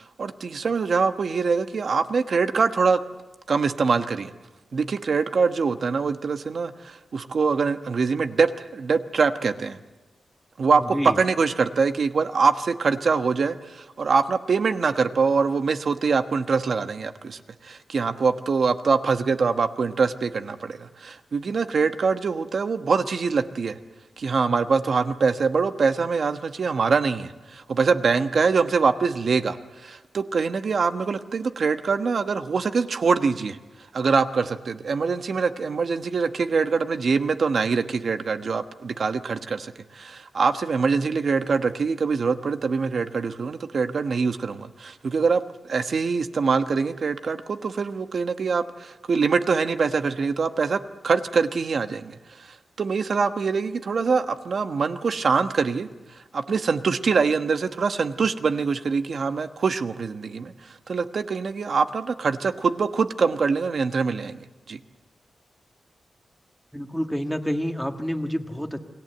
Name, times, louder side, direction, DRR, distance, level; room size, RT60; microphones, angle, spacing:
voice 1, 0.0-3.0 3.5-4.3 4.7-9.8 10.6-23.8 24.2-33.6 33.9-64.8, right 5 dB, 55° right, 8 dB, 1.2 m, -24 dB
voice 2, 10.8-11.2 66.7-68.8, equal, ahead, 5 dB, 1.7 m, -28 dB
28.5 x 21.5 x 8.0 m, 1.1 s
wide cardioid pair, 150°, 0 cm